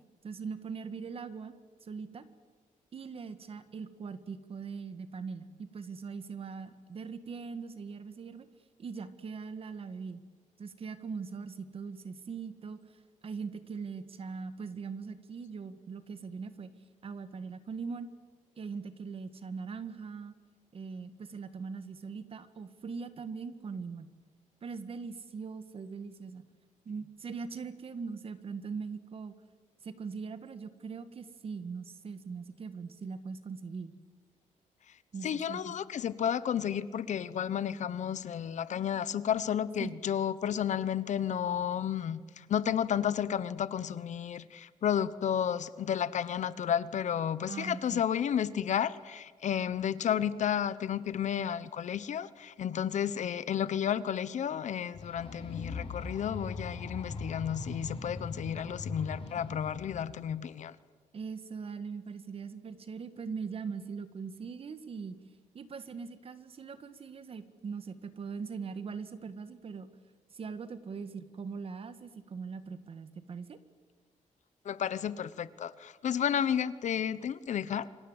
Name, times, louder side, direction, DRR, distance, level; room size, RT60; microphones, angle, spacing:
voice 1, 0.2-1.5 1.8-2.3 2.9-8.5 8.8-10.2 10.6-12.8 13.2-16.7 17.0-18.1 18.6-20.3 20.7-24.1 24.6-26.4 26.9-29.3 29.8-33.9 35.1-35.6 39.8-39.9 47.5-48.0 61.1-65.2 65.5-69.9 70.3-73.6, right 5 dB, 45° right, 12 dB, 1.7 m, -41 dB
voice 2, 35.2-60.8 74.6-77.9, left 9 dB, 60° left, 16 dB, 1.0 m, -32 dB
sound 1, 54.9-60.0, left 3 dB, 40° left, 5.9 m, -40 dB
27.5 x 25.5 x 8.1 m, 1.5 s
wide cardioid pair, 145°, 14 cm